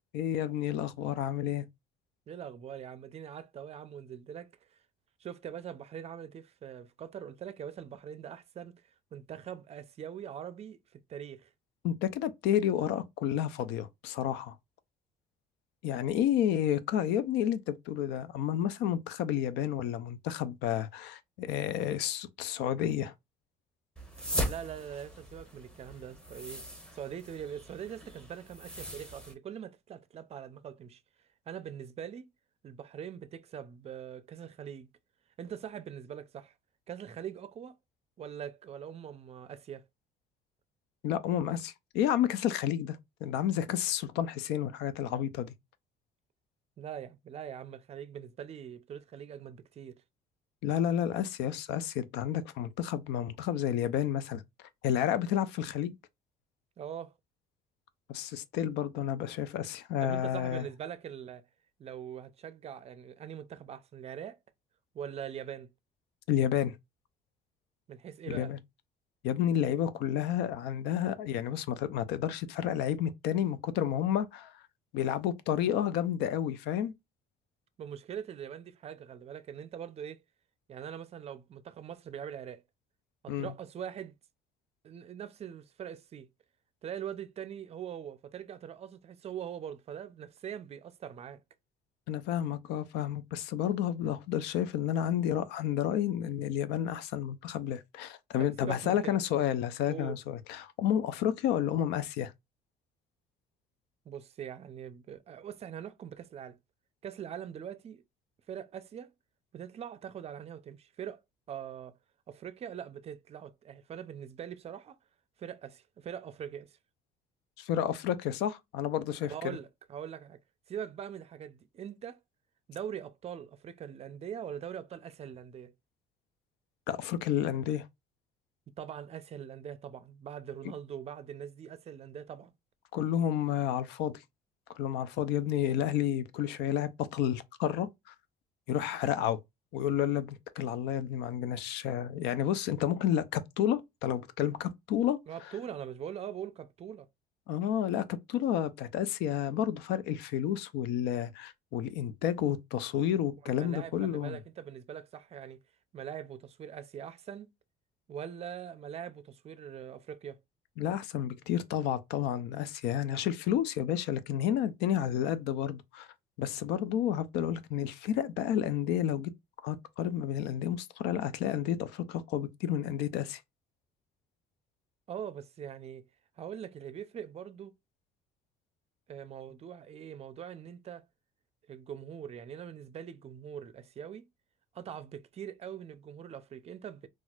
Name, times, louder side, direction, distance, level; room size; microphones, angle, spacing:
voice 1, 0.1-1.7 11.8-14.6 15.8-23.1 41.0-45.5 50.6-54.4 54.8-55.9 58.1-60.7 66.3-66.8 68.3-68.6 69.2-74.5 74.9-76.9 83.3-83.5 92.1-102.3 117.6-119.3 126.9-127.9 132.9-134.2 134.8-137.9 138.7-139.4 139.7-145.2 147.5-154.4 160.8-166.1 166.4-169.3 169.6-173.4, left 10 dB, 90° left, 0.5 m, -31 dB
voice 2, 2.3-4.8 5.2-11.5 24.2-26.6 26.9-31.0 31.5-32.3 32.6-34.9 35.4-36.5 36.9-37.8 38.2-39.8 46.8-50.0 56.8-57.1 60.0-61.5 61.8-64.4 64.9-65.7 67.9-68.5 77.8-80.2 80.7-82.6 83.2-84.2 84.8-86.3 86.8-91.4 98.4-99.2 99.9-100.2 104.1-106.6 107.0-108.0 108.5-109.1 109.5-111.2 111.5-112.0 112.3-115.0 115.4-116.8 119.2-120.4 120.7-122.2 122.7-125.7 128.8-132.5 145.3-147.1 153.6-155.6 155.9-157.5 158.1-160.4 175.1-176.0 176.4-177.7 179.1-181.1 181.7-184.3 184.7-187.1, right 9 dB, 40° right, 0.4 m, -42 dB
sonido de cortina, 24.0-29.3, equal, 5° left, 0.9 m, -39 dB
4.2 x 2.4 x 2.3 m
cardioid pair, 110°, 17 cm